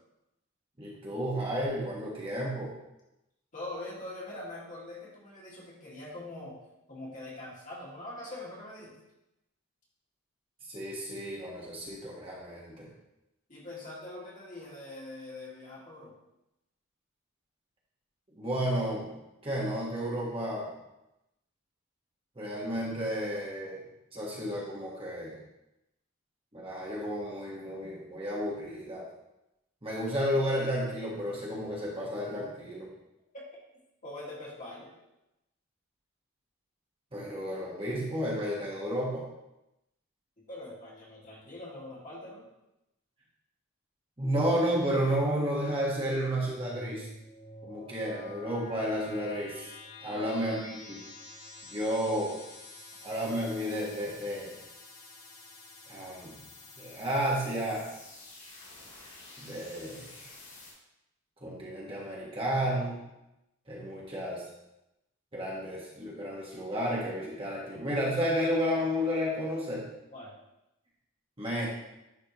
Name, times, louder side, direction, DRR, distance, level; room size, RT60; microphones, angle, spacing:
voice 1, 0.8-2.7 10.6-12.9 18.3-19.1 19.4-20.7 22.3-25.4 26.5-29.1 29.8-32.9 37.1-39.2 44.2-47.1 47.6-49.7 50.0-50.6 50.9-51.0 51.7-52.4 53.0-54.6 55.9-56.4 56.8-57.8 59.4-60.3 61.4-63.0 63.7-64.5 65.3-69.8 71.4-71.7, equal, 25° right, -5 dB, 1.5 m, -32 dB
voice 2, 3.5-6.6 6.9-8.9 13.5-16.1 33.3-33.5 34.0-34.9 40.4-42.5 50.0-50.7 70.1-70.3, left 1 dB, 35° left, -6 dB, 2.1 m, -43 dB
sound 1, 46.7-60.7, left 2 dB, 55° left, 2.8 m, -49 dB
11.0 x 4.4 x 3.1 m, 0.91 s
head